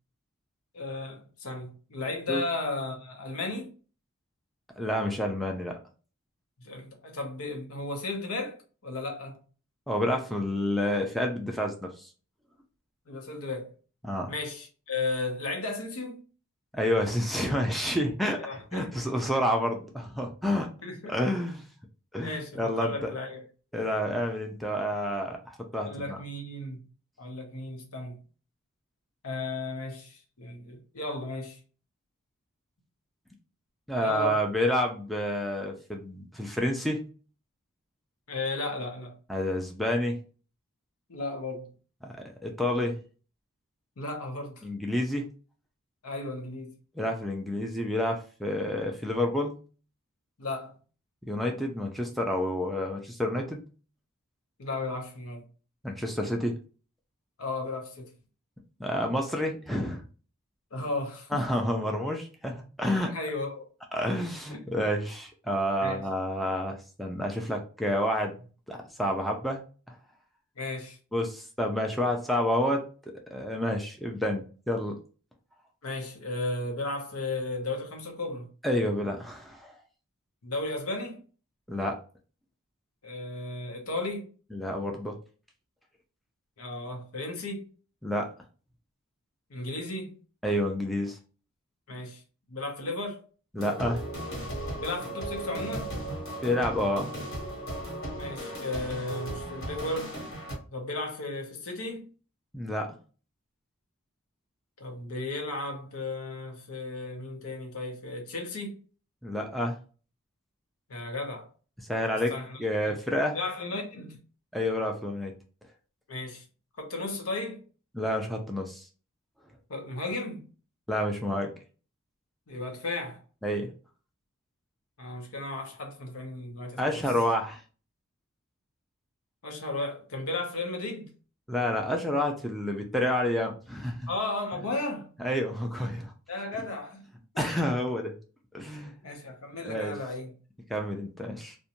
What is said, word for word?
آه ثانية، اللعيب ده شوف. ألماني؟ لا مش الماني، لا. مش ألماني. طب هو سيرد باك ولا لأ؟ هو بيلعب في ال... في قلب الدفاع ذات نفسه. يبقى سيرد باك. اه. ماشي، آه اللعيب ده أسينسيو؟ ايوه اساسي ماشي. آه. بس- بسرعه برضه. ماشي، يلا أفكر لك في ابدا. لعيب. العب- اعمل انت بقى، احط واحد في أقول لك دماغك. مين؟ أقول لك مين، استنى. آه ماشي، يلا ماشي. آه يلا. بيلعب آه في في الفرنسي. آه لا لا لا. آه، اسباني. لا برضه. آه ايطالي. لا برضه. انجليزي. ايوه انجليزي. بيلعب في الانجليزي، بيلعب في في ليفربول. لا. يونايتد، مانشستر او آه، مانشستر يونايتد. لا ما بيلعبش في النادي. مانشستر سيتي. اه بيلعب في السيتي. آه مصري. اه. مرموش. ايوه. ماشي. ماشي. آه استنى اشوف لك واحد صعب حبة. ماشي. بص طب ماشي، واحد صعب اهوت. آه، ماشي ابدأ انت. يلا. ماشي، آه بيلعب في الدوريات الخمسة الكبرى. ايوه بلا. دوري اسباني؟ لا. آه ايطالي؟ لا برضه. اه فرنسي؟ لا. انجليزي؟ ايوه انجليزي. ماشي، بيلعب في الليفر؟ لا. بيلعب في التوب ستة عموما؟ بيلعب اه. ماشي، آه مش في الليفر. طب بيلعب في في السيتي؟ لا. طب بيلعب آه في مين تاني؟ طيب في تشيلسي؟ لا. يا جدع. سهل طب عليك. استنى. آه، فرقة. بيلعب في اليونايتد؟ ايوه بيلعب في اليونايتد. ماشي، خط نص طيب؟ لا مش خط نص. مهاجم؟ لا مش مهاجم. يبقى دفاع. ايوه. اه مش كده، ما اعرفش حد في مدافعين اليونايتد اشهر خالص. واحد. اشهر واحد كان بيلعب في ريال مدريد؟ لا لا، اشهر واحد في اللي بيتريقوا عليه. اه اه ماجواير. ايوه كويس. يا جدع. هو ده. ماشي، هكمل لك انا ماشي. لعيب. كمل انت ماشي.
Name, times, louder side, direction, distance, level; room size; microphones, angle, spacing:
voice 1, 0.7-3.7 6.6-9.4 13.1-13.7 14.3-16.2 18.4-19.1 20.8-21.1 22.2-23.4 25.7-26.8 27.2-28.2 29.2-31.6 34.0-34.4 38.3-39.1 41.1-41.7 44.0-44.7 46.0-46.7 50.4-50.7 54.6-55.4 57.4-58.1 60.7-61.4 63.0-63.7 64.5-64.6 65.8-66.0 70.6-71.0 75.8-78.5 80.4-81.2 83.0-84.3 86.6-87.7 89.5-90.2 91.9-92.2 92.5-93.2 94.8-95.9 98.2-100.1 100.7-102.1 104.8-108.8 110.9-111.5 112.1-112.6 112.9-113.0 113.3-114.2 116.1-116.4 116.8-117.6 119.7-120.4 122.5-123.2 125.0-127.0 129.4-131.1 134.1-135.1 136.3-137.0 139.0-140.3, left 2 dB, 80° left, 0.7 m, -34 dB
voice 2, 4.8-5.8 9.9-12.1 14.0-14.3 16.7-18.4 18.7-20.7 21.1-21.6 22.1-23.1 23.7-26.2 33.9-37.0 39.3-40.2 42.0-42.1 42.4-43.0 44.6-45.2 47.0-49.5 51.3-53.6 55.8-56.5 58.8-60.0 61.3-63.1 63.9-68.3 68.7-69.6 71.1-72.8 73.3-74.9 78.6-79.8 81.7-82.0 84.5-85.2 88.0-88.3 90.4-91.2 93.5-94.0 96.4-97.1 102.5-103.0 109.2-109.8 111.9-112.3 112.6-113.4 114.5-115.3 117.9-118.9 120.9-121.5 123.4-123.7 126.8-127.6 131.5-134.1 135.2-136.1 137.4-138.1 138.5-138.9 139.6-139.9 140.7-141.6, left 1 dB, ahead, 0.4 m, -29 dB
sound 1, 93.6-100.5, right 1 dB, 60° left, 1.2 m, -36 dB
2.5 x 2.1 x 2.8 m
head